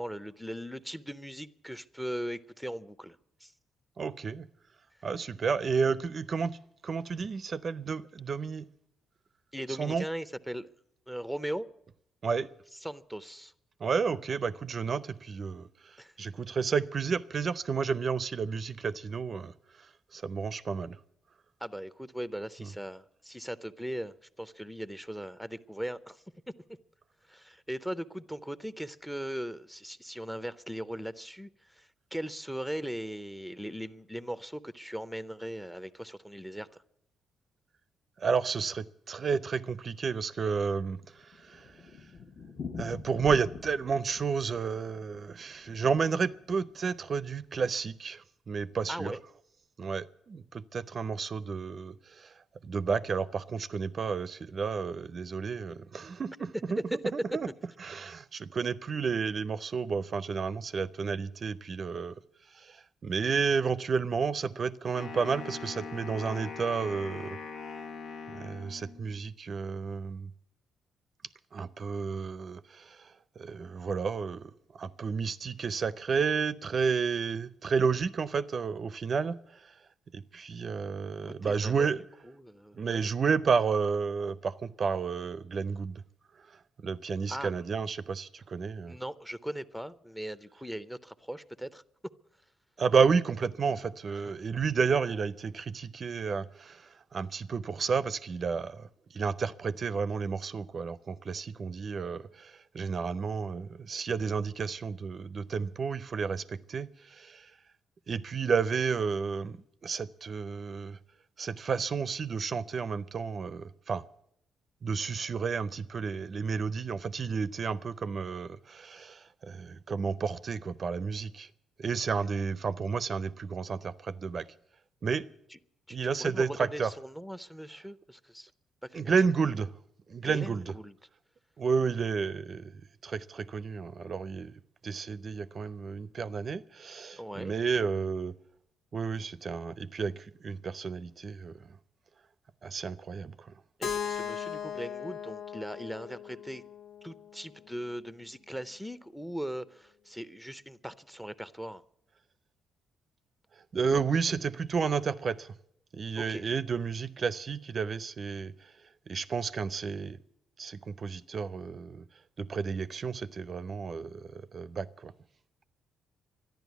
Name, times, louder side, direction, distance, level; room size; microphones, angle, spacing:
voice 1, 0.0-3.5 9.5-10.7 11.1-11.7 12.7-13.5 16.0-16.1 21.6-26.8 27.3-36.8 48.9-49.2 56.8-57.4 81.3-81.9 82.2-83.1 87.3-87.5 88.9-91.8 94.1-94.3 125.5-125.6 125.9-128.5 128.8-129.5 130.2-130.9 137.1-137.6 143.8-146.6 147.0-151.8 156.2-156.4, equal, ahead, 0.6 m, -39 dB
voice 2, 4.0-4.5 5.0-6.6 6.8-8.7 9.8-10.0 12.2-12.5 13.8-21.0 22.6-22.7 38.2-41.8 42.8-49.1 49.8-56.8 57.1-57.5 57.8-62.1 62.5-67.4 68.3-70.3 71.5-74.5 74.8-79.8 80.1-82.0 82.8-86.0 86.4-89.0 92.8-107.5 108.1-111.0 111.4-114.0 114.8-121.5 121.8-124.5 125.0-125.3 125.9-126.9 128.9-129.7 130.1-130.7 131.6-134.5 134.8-138.4 138.9-141.8 142.6-143.5 153.6-155.5 155.9-158.7 159.1-160.2 160.6-162.1 162.4-165.1, right 5 dB, 45° right, 0.5 m, -31 dB
Thunder, 41.0-47.0 47.2-47.3 47.6-47.7 47.9-48.0 48.6-48.9, left 5 dB, 40° left, 1.2 m, -45 dB
Wind instrument woodwind instrument, 64.9-69.2, left 5 dB, 85° left, 1.5 m, -41 dB
Keyboard (musical), 143.8-147.7, left 8 dB, 65° left, 0.7 m, -38 dB
12.5 x 10.5 x 9.3 m
cardioid pair, 90°, 0 cm